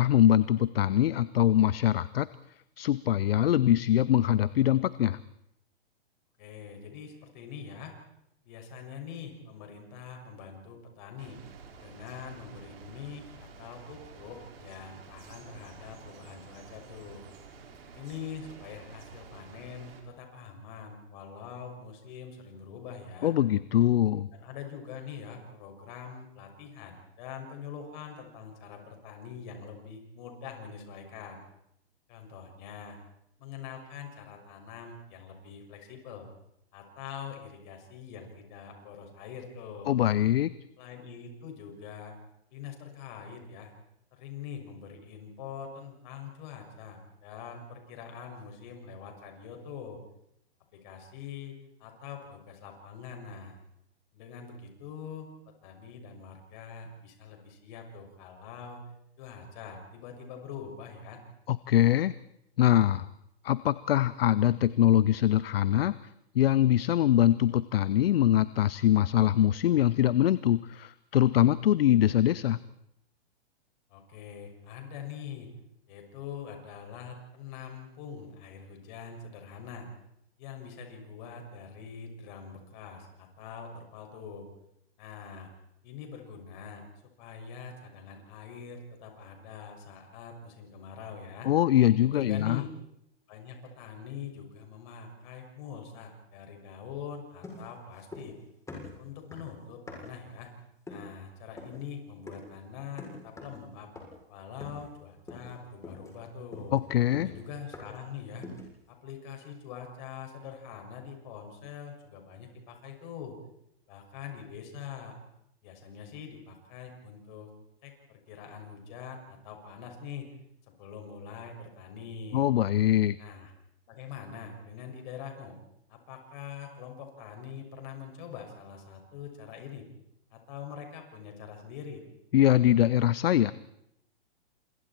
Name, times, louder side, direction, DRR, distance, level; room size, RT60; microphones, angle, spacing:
voice 1, 0.0-2.3 2.8-5.2 23.2-24.3 39.9-40.5 61.5-62.1 62.6-63.1 63.4-65.9 66.3-72.6 91.4-92.6 106.7-107.3 122.3-123.2 132.3-133.5, left 12 dB, 65° left, 18 dB, 0.8 m, -23 dB
voice 2, 6.4-7.9 8.4-11.4 11.8-17.2 17.9-23.3 24.3-31.4 32.1-33.0 33.4-36.3 36.7-40.0 40.8-42.1 42.5-43.7 44.1-50.0 50.7-51.5 51.8-53.6 54.1-55.3 55.6-58.8 59.2-61.2 73.9-75.5 75.9-79.9 80.4-84.5 85.0-85.5 85.8-86.8 87.2-91.5 92.0-92.7 93.3-98.4 99.0-100.5 100.9-103.9 104.3-106.8 107.2-108.5 108.9-113.4 113.9-115.2 115.6-117.5 117.8-120.3 120.7-122.5 123.2-123.5 123.9-125.6 125.9-129.8 130.3-132.0, left 7 dB, 45° left, 3 dB, 6.4 m, -44 dB
sound 1, 11.2-20.0, right 5 dB, 60° right, 5.5 m, -50 dB
sound 2, 97.4-98.4 98.7-100.3 100.9-101.2 101.6-101.8 102.3-102.6 103.0-103.6 104.0-104.3 104.6-105.0 105.3-105.6 105.8-108.1 108.4-108.8, left 3 dB, 10° left, 7.1 m, -45 dB
29.5 x 27.5 x 4.5 m, 0.79 s
hypercardioid pair, 125°, 32 cm